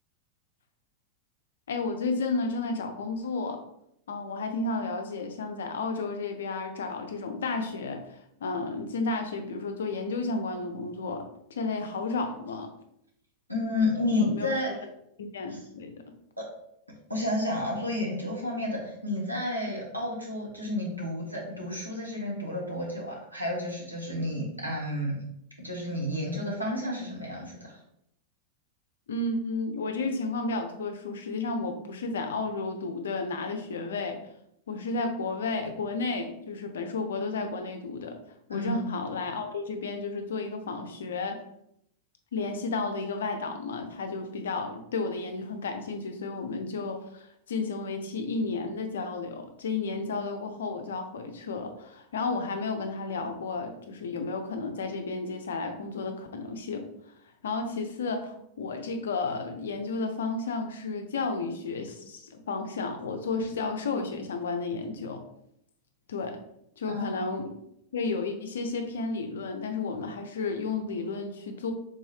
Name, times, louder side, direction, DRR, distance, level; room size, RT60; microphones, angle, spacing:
voice 1, 1.7-3.6 4.1-12.7 14.1-14.6 15.2-15.9 29.1-34.2 34.7-38.2 38.5-41.4 42.3-56.9 57.4-65.2 66.1-66.4 66.8-67.6 67.9-71.7, left 3 dB, 65° left, 5 dB, 0.5 m, -32 dB
voice 2, 13.5-14.7 15.5-15.6 16.4-16.5 17.1-25.2 25.6-27.8 38.5-38.8 66.9-67.3, left 1 dB, 85° right, -3 dB, 1.0 m, -31 dB
3.7 x 2.7 x 3.2 m, 0.75 s
figure-of-eight pair, 90°, 0 cm